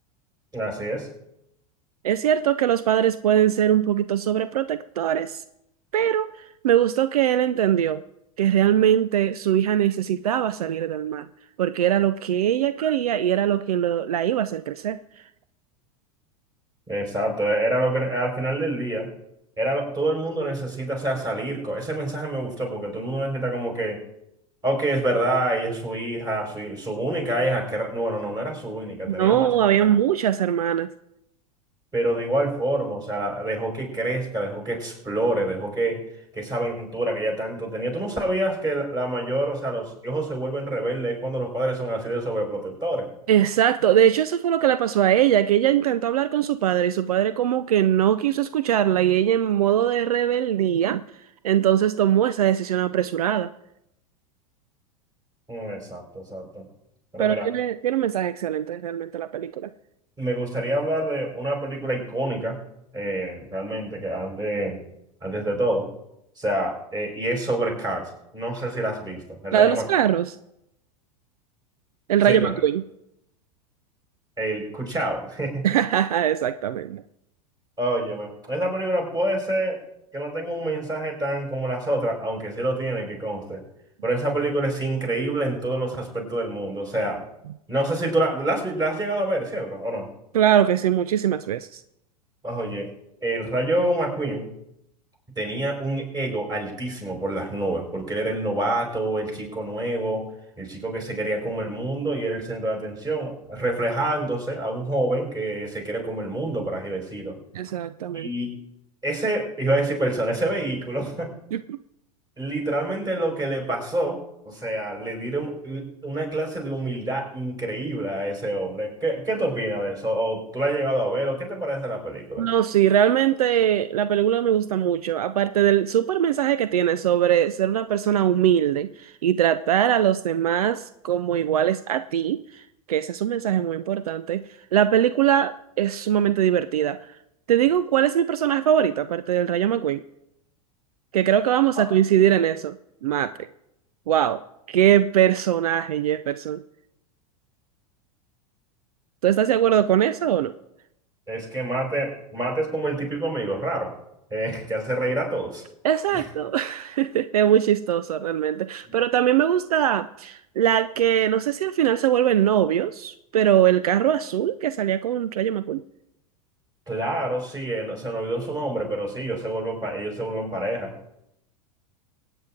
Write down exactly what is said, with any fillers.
Así es. Es cierto que los padres pueden ser un poquito sobreprotectores, pero me gustó que él entendió que realmente su hija necesitaba salir del mar, porque era lo que ella quería y era lo que lo- la iba a hacer crecer. Exacto, era lo que al final del día, era lo- todo el mundo necesita, o sea, salir. co- Ese mensaje me gustó porque todo el mundo necesita como que, ok, es verdad, ella es su hija, su, su única hija, que era, no, bueno, no, no era su única, tenía más No, había hermanas. muchas hermanas. Pero de igual forma, o sea, dejó que crezca, dejó que explore, dejó que, que esa aventura que ella tanto tenía. Tú no sabías que la mayor, o sea, los hijos se vuelven rebeldes cuando los padres son así de sobreprotectores. Exacto, de hecho eso fue lo que le pasó a ella, que ella intentó hablar con su padre y su padre como que no quiso escucharla y ella en modo de rebeldía, entonces tomó esa decisión apresurada. Mm, exacto, exacto. Pero Pero mira, tiene, tiene un mensaje excelente realmente la película. me gustaría hablar de una película icónica, eh, realmente, que antes, antes de todo, o sea, eh, y es sobre Cars. No sé si la has visto. El La de Rayo los McQueen. carros, el Sí, Rayo la, McQueen. el Cuchao. Exactamente. Óyeme, esta película puede ser que no tenga un mensaje tan como las otras, aunque sí lo tiene, que conste. Pero esa película es increíble en todos los aspectos del mundo. O sea, no sé si tú la, la has, la has llegado a ver, ¿cierto? ¿O no? Claro que sí, muchísimas veces. Oye, el Rayo McQueen tenía un ego altísimo por las nubes, porque él era el novato, el chico nuevo, el chico que se quería comer el mundo y era el centro de atención, reflejándose a un joven que se quiere comer el mundo, por así decirlo. Exactamente. Y ese, iba a decir persona, ese vehículo, literalmente lo que le pasó, o sea, le dieron una clase de humildad increíble a ese hombre. ¿Qué, qué te opinas de eso? ¿O tú la has llegado a ver? ¿O qué te parece la película? No, sí, realmente la película me gusta mucho, aparte del súper mensaje que tiene sobre ser una persona humilde y tratar a los demás como iguales a ti, que ese es un mensaje muy importante, la película es sumamente divertida. Te digo cuál es mi personaje favorito, aparte del Rayo McQueen, que creo que vamos a coincidir en eso. Mate. Wow, qué personaje, Jefferson. ¿Tú estás de acuerdo con eso o no? Es que Mate, Mate es como el típico amigo raro, eh, que hace reír a todos. Exacto. Es muy chistoso realmente. Pero también me gusta la que, no sé si al final se vuelven novios, pero el carro azul que salía con Rayo McQueen. Claro, sí, él- se me olvidó su nombre, pero sí, ellos se vuelven, pa- ellos se vuelven pareja.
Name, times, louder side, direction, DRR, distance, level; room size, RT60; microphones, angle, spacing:
voice 1, 0.5-1.1 16.9-19.1 19.6-24.0 24.6-29.5 29.8-29.9 31.9-36.0 36.3-43.1 55.5-56.6 57.1-57.5 60.2-62.6 62.9-64.8 65.2-65.9 66.4-69.8 72.3-72.6 74.4-75.6 77.8-79.8 80.1-83.6 84.0-87.2 87.7-90.1 92.4-92.9 93.2-94.5 95.3-100.3 100.6-107.4 108.1-108.6 109.0-111.3 112.4-114.2 114.4-122.5 151.3-153.9 154.3-155.6 156.1-156.2 166.9-170.9, right 1 dB, 20° right, 1 dB, 5.0 m, -27 dB
voice 2, 2.0-5.4 5.9-8.0 8.4-11.3 11.6-15.0 29.1-30.9 43.3-51.0 51.4-53.5 57.2-59.7 69.5-70.4 72.1-72.8 75.6-77.0 90.3-91.8 107.5-108.3 111.5-111.8 122.4-132.6 132.9-134.4 134.7-137.0 137.5-140.0 141.1-142.8 143.0-143.3 144.1-144.4 144.7-146.6 149.2-150.5 155.8-165.8, right 10 dB, 75° right, 14 dB, 0.5 m, -21 dB
24.0 x 9.1 x 3.7 m, 0.81 s
hypercardioid pair, 90°, 19 cm